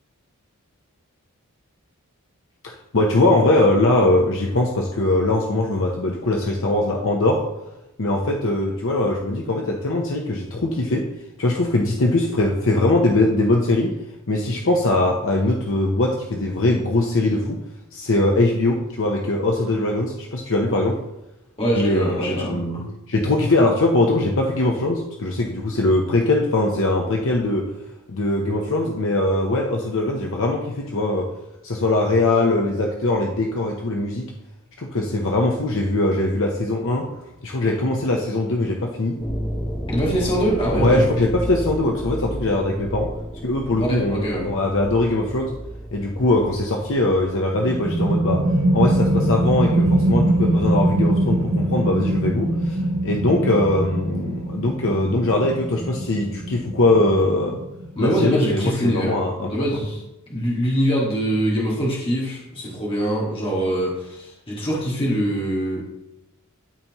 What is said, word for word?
Bah, tu vois, en vrai, euh, là, euh, j'y pense parce que euh, là, en ce moment, je me mate, bah, du coup, la série Star Wars, là, Andor. Mais en fait, euh, tu vois, euh, je me dis qu'en fait, il y a tellement de séries que j'ai trop kiffé. Tu vois, je trouve que Disney Plus fait, fait vraiment des, be- des bonnes séries. Mais si je pense à, à une autre euh, boîte qui fait des vraies grosses séries de fou, c'est euh, H B O, tu vois, avec euh, House of the Dragons. Je sais pas si tu l'as vu, par exemple. Ouais, j'ai Mais euh, j'ai tout vu. j'ai trop kiffé. Alors, tu vois, pour autant, j'ai pas fait Game of Thrones, parce que je sais que du coup, c'est le préquel, enfin, c'est un préquel de, de Game of Thrones. Mais euh, ouais, House of the Dragons, j'ai vraiment kiffé, tu vois. euh, Que ce soit la réal, les acteurs, les décors et tout, les musiques. Je trouve que c'est vraiment fou. J'ai vu, euh, j'avais vu la saison un. Et je crois que j'avais commencé la saison deux, mais j'ai pas fini. On va finir sur deux? Ah ouais, Ouais, je crois que j'avais pas fini la saison deux, ouais, parce qu'en fait, c'est un truc que j'ai regardé avec mes parents. Parce que eux, pour le coup, ouais, ok, on, on ouais. avait adoré Game of Thrones. Et du coup, euh, quand c'est sorti, euh, ils avaient regardé. Moi, j'étais en mode, bah, en vrai, si ça se passe avant et que forcément, du coup, il n'y a pas besoin d'avoir vu Game of Thrones pour comprendre, bah, vas-y, je le vais vous. Et donc, euh, donc, euh, donc j'ai regardé avec eux. Toi, je sais pas si tu kiffes ou quoi euh, Mais la moi, de série, base, je mais moi, kiffe c'est l'univers. vraiment un, un De truc, base, quoi. l'univers de Game of Thrones, je kiffe, c'est trop bien. Genre, euh, j'ai toujours kiffé le,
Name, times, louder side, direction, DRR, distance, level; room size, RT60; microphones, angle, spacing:
voice 1, 2.9-7.4 8.0-11.1 11.4-13.9 14.3-17.6 17.9-21.0 21.8-22.6 23.1-27.7 28.1-31.3 31.6-34.2 34.8-37.1 37.4-39.2 40.8-43.1 43.4-45.5 45.9-48.4 48.7-57.6 58.0-59.6, left 2 dB, 60° left, 0 dB, 0.8 m, -21 dB
voice 2, 21.6-22.9 39.9-41.0 43.8-44.5 58.0-60.0 60.3-65.8, right 1 dB, 25° left, -5 dB, 1.8 m, -23 dB
sound 1, 39.2-48.6, equal, 10° left, 1.0 m, -32 dB
sound 2, 47.6-58.9, right 1 dB, 90° right, 0.9 m, -23 dB
12.5 x 4.2 x 3.0 m, 0.92 s
head